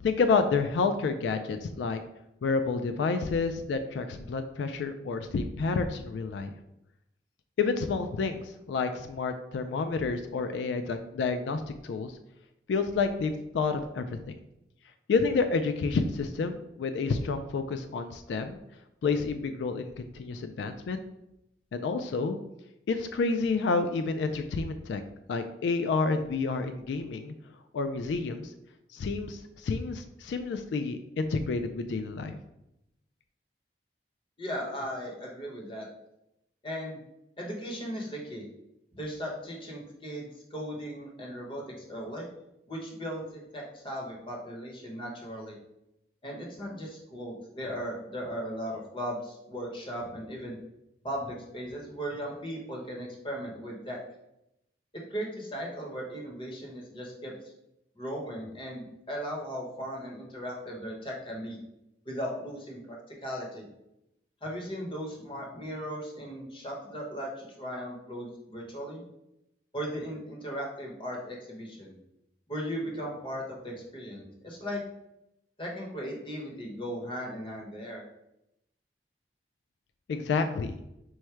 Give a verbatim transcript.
Think about their healthcare gadgets like wearable devices that tracks blood pressure or sleep patterns in real life. Even small things like smart thermometers or A I di- diagnostic tools feels like they've thought of everything. Do you think their education system, with a strong focus on STEM, plays a big role in continuous advancement? And also, it's crazy how even entertainment tech like A R and V R in gaming or museums seems seems seamlessly integrated with daily life. Yeah, I agree with that. And education is the key. They start teaching kids coding and robotics early, which builds a tech-savvy population naturally. And it's not just schools. There are there are a lot of clubs, workshop, and even public spaces where young people can experiment with tech. It creates a cycle where innovation is just keeps growing, and allow how fun and interactive their tech can be without losing practicality. Have you seen those smart mirrors in shops that let you try on clothes virtually? Or the in- interactive art exhibition where you become part of the experience? It's like tech and creativity go hand in hand there. Exactly.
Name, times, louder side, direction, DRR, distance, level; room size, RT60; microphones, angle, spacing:
voice 1, 0.0-2.0 2.4-6.5 7.6-12.1 12.7-14.2 15.1-18.6 19.0-21.0 21.7-22.4 22.9-25.0 25.3-27.3 27.7-28.5 28.9-32.4 80.1-80.8, left 4 dB, 85° left, 8 dB, 0.3 m, -29 dB
voice 2, 34.4-35.9 36.6-37.0 37.4-38.5 38.9-42.3 42.7-45.6 46.2-50.6 51.0-54.0 54.9-57.5 57.9-61.6 62.0-63.7 64.4-69.0 69.7-71.9 72.5-74.8 75.6-78.0, equal, 30° left, -2 dB, 1.0 m, -37 dB
4.7 x 2.1 x 4.4 m, 0.85 s
head